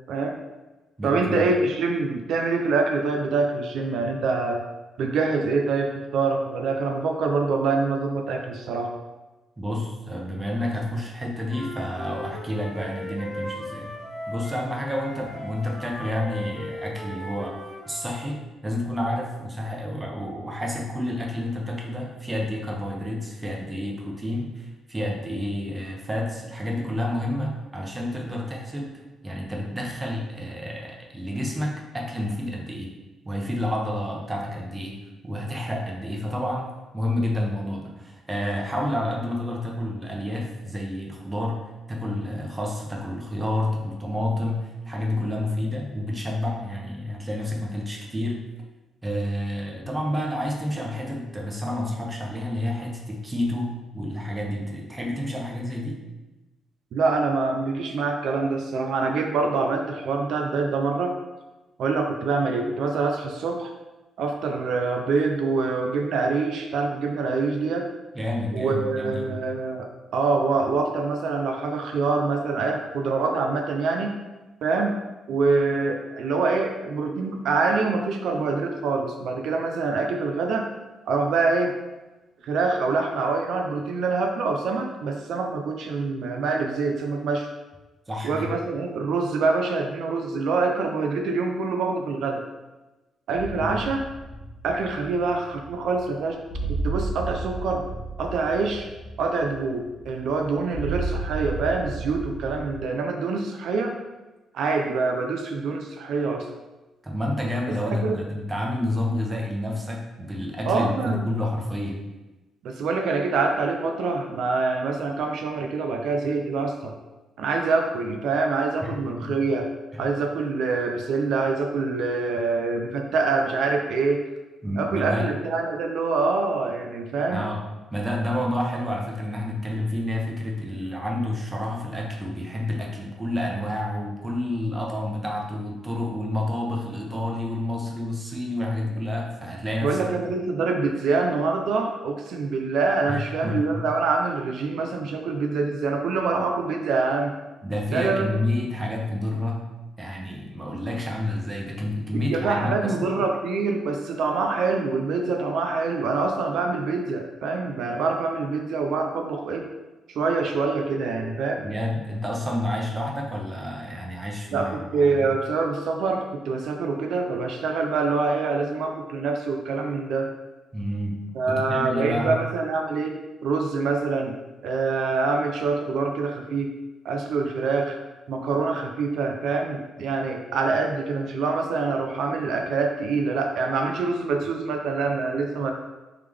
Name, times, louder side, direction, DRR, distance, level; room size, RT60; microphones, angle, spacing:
voice 1, 0.1-0.4 1.0-4.6 5.0-8.9 56.9-61.2 61.8-63.7 64.2-67.9 68.5-74.2 74.6-75.0 75.3-80.7 81.1-81.8 82.4-87.5 88.2-92.4 93.3-94.1 94.6-96.4 96.8-97.8 98.2-98.9 99.2-103.9 104.5-106.5 108.0-108.2 110.7-111.3 112.6-116.9 117.4-119.7 120.0-124.2 124.8-127.5 139.8-147.3 147.9-148.3 152.1-159.7 160.1-161.6 164.5-170.3 171.4-174.3 174.6-176.8 177.0-178.0 178.3-185.7, right 4 dB, 70° right, 3 dB, 0.4 m, -25 dB
voice 2, 1.0-1.5 9.6-13.9 14.3-17.5 17.8-28.9 29.2-32.9 33.2-34.9 35.2-41.6 41.9-48.4 49.0-56.0 68.1-69.4 88.1-88.5 93.6-93.7 107.0-112.0 118.8-119.3 119.9-120.1 124.6-125.3 127.3-127.6 127.9-140.1 143.1-143.8 147.6-149.7 150.0-153.2 161.6-165.3 170.7-171.2 171.5-172.3, left 1 dB, 15° right, -1 dB, 0.6 m, -29 dB
Wind instrument woodwind instrument, 11.5-18.3, equal, 20° left, 1.2 m, -38 dB
sound 1, 93.3-102.8, right 2 dB, 55° left, 1.1 m, -33 dB
3.5 x 3.2 x 3.3 m, 1.1 s
cardioid pair, 150°, 0 cm